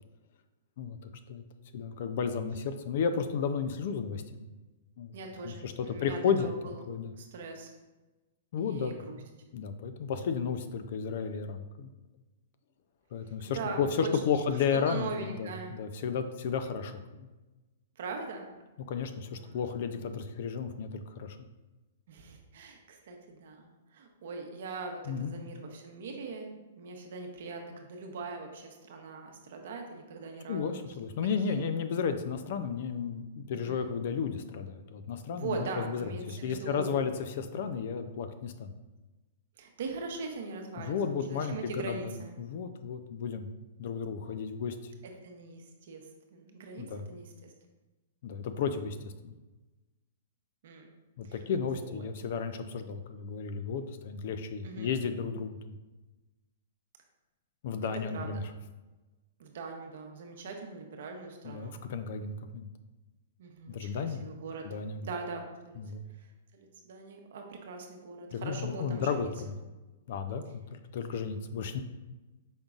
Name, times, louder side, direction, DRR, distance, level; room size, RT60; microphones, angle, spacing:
voice 1, 1.7-4.5 5.0-5.1 5.4-6.5 6.9-7.1 8.5-9.0 9.5-11.9 13.1-17.3 18.9-21.4 25.1-25.3 30.5-38.7 40.8-43.5 43.8-44.8 46.8-47.0 48.2-49.3 51.2-55.7 57.6-58.4 61.4-62.7 63.7-64.2 64.7-65.0 65.8-66.0 68.3-69.6 70.1-70.6 70.9-71.8, left 6 dB, 60° left, 10 dB, 0.4 m, -33 dB
voice 2, 5.1-6.8 7.2-7.7 8.6-9.2 13.5-13.8 14.7-15.8 18.0-18.5 19.3-19.7 22.1-31.1 31.5-31.7 33.5-33.9 35.3-37.0 39.6-41.0 41.3-42.4 45.2-47.5 50.6-50.9 51.2-51.4 51.8-52.0 54.6-55.0 58.1-58.4 59.4-61.8 63.4-64.6 65.0-65.8 66.2-69.3, right 4 dB, 65° right, 3 dB, 0.8 m, -41 dB
5.3 x 3.8 x 2.4 m, 1.1 s
hypercardioid pair, 125°, 0 cm